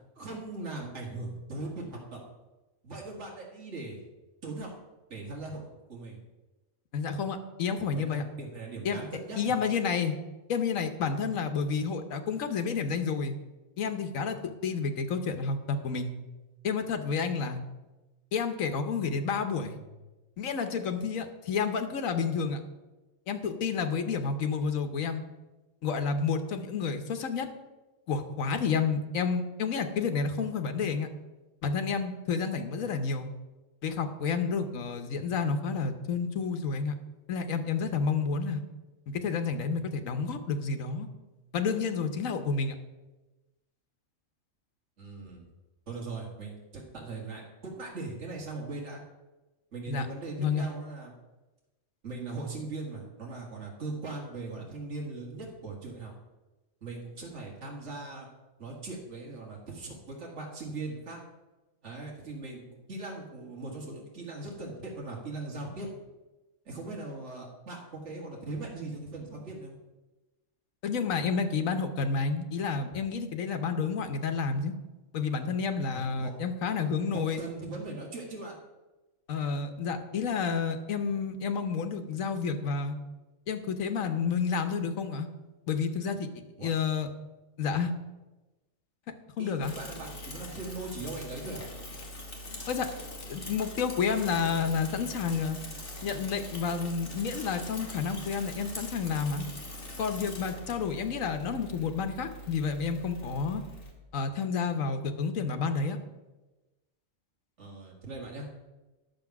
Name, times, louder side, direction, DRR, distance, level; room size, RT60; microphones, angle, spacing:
voice 1, 0.2-2.2 2.8-4.0 4.4-4.7 5.1-6.2 7.9-9.5 45.0-45.4 45.9-49.0 49.7-51.1 52.0-56.1 56.8-58.3 58.6-61.2 61.8-65.9 66.7-69.8 75.9-76.3 77.1-78.6 86.6-86.8 89.4-91.6 107.6-108.5, right 3 dB, 60° right, -3 dB, 2.2 m, -40 dB
voice 2, 6.9-8.2 8.8-9.0 9.4-10.2 10.5-13.3 13.8-16.1 16.6-17.6 18.3-19.8 20.4-22.6 23.3-25.2 25.8-27.5 28.1-31.1 31.6-33.3 33.8-37.0 37.3-38.6 39.1-41.1 41.5-42.7 49.9-50.1 50.4-50.7 70.8-74.7 75.1-77.4 79.3-83.0 83.5-85.3 85.7-86.3 86.6-87.1 87.6-87.9 89.4-89.7 92.7-92.9 93.3-95.6 96.0-99.4 100.0-103.6 104.1-106.0, left 5 dB, 85° left, 7 dB, 1.3 m, -30 dB
Bicycle / Mechanisms, 89.6-103.9, left 1 dB, 45° left, 1.8 m, -43 dB
10.5 x 7.0 x 5.9 m, 1.1 s
omnidirectional pair, 1.4 m